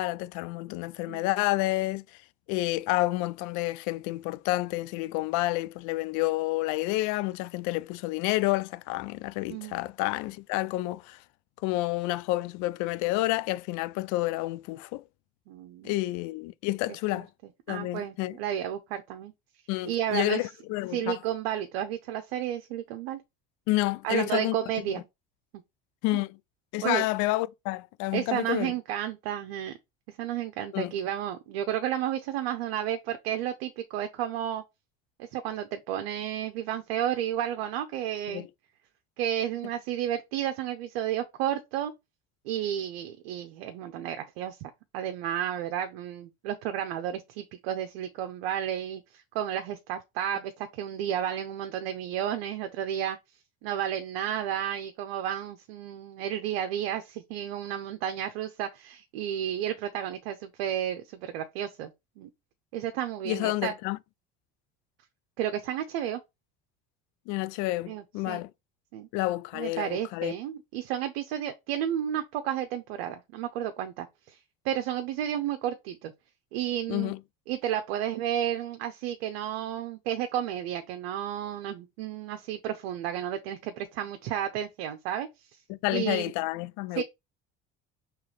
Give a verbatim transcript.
a detectar un montón de enfermedades, eh, a un montón de gente importante en Silicon Valley, pues le vendió la idea, mucha gente le puso dinero, la sacaban en la Mm. revista Times y tal, como, como una joven súper prometedora, y al final pues todo era un pufo. Mm, Y, y está qué chula fuerte. Ah, también. pues eh. la voy a buscar también. Mm, Y Yo hablando creo de que te Si- puede gustar. Silicon Valley, ¿tú has visto la serie de Silicon Valley? No, he Hablando visto de algún capítulo. comedia. Mm, Pues Esa me va a gustar. Algún esa nos capítulo. encanta, ajá, esa nos encanta Mm, aquí, vamos. Yo creo que la hemos visto hasta más de una vez porque es lo típico, es como eso cuando te pones Big Bang Theory o algo, ¿no? Que, sí. que es así divertida, son episodios cortos y, y es un montón de graciosa. Además, ¿verdad? Mm, Los programadores típicos de Silicon Valley con las startups, estas que un día valen un montón de millones, otro día no valen nada y cómo van mm, el día a día así en una montaña rusa y, y el protagonista es súper súper gracioso. Mm. Esa está muy ¿Y bien. esa dónde Esa está? creo que está en H B O. En H B O. Creo, sí, Vale. sí. La Me buscaré, la parece, buscaré. ¿eh? Y son episodios, tienen unas pocas de temporada, no me acuerdo cuántas, pero son episodios muy cortitos. Y, mm, Ujú. y te la puedes ver así, que no, que es de comedia, que no, no es mm, así profunda, que no le tienes que prestar mucha atención, ¿sabes? Está Y ligerita, a mí esta me gusta. sí,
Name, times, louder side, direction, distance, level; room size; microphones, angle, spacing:
voice 1, 0.0-2.2 2.5-11.2 11.6-15.0 15.8-17.3 17.7-18.4 19.7-21.2 23.7-24.6 24.9-25.0 26.0-26.4 26.7-28.7 30.7-30.9 38.3-38.5 63.2-64.0 67.3-68.5 69.1-70.3 76.9-77.2 85.7-87.0, left 19 dB, 70° left, 0.4 m, -29 dB
voice 2, 15.5-15.9 17.1-17.2 17.7-19.3 19.8-20.5 20.9-23.2 24.0-25.0 26.1-26.2 26.8-27.0 28.1-29.8 30.2-34.6 35.2-38.5 39.2-41.9 42.5-53.2 53.6-61.9 62.2-62.3 62.7-63.7 65.4-66.2 67.9-68.4 68.9-69.1 69.5-74.4 74.6-76.1 76.5-77.1 77.5-85.3 85.9-86.3 87.0-87.1, right 10 dB, 85° right, 0.7 m, -32 dB
4.8 x 3.2 x 3.1 m
supercardioid pair, 80°, 31 cm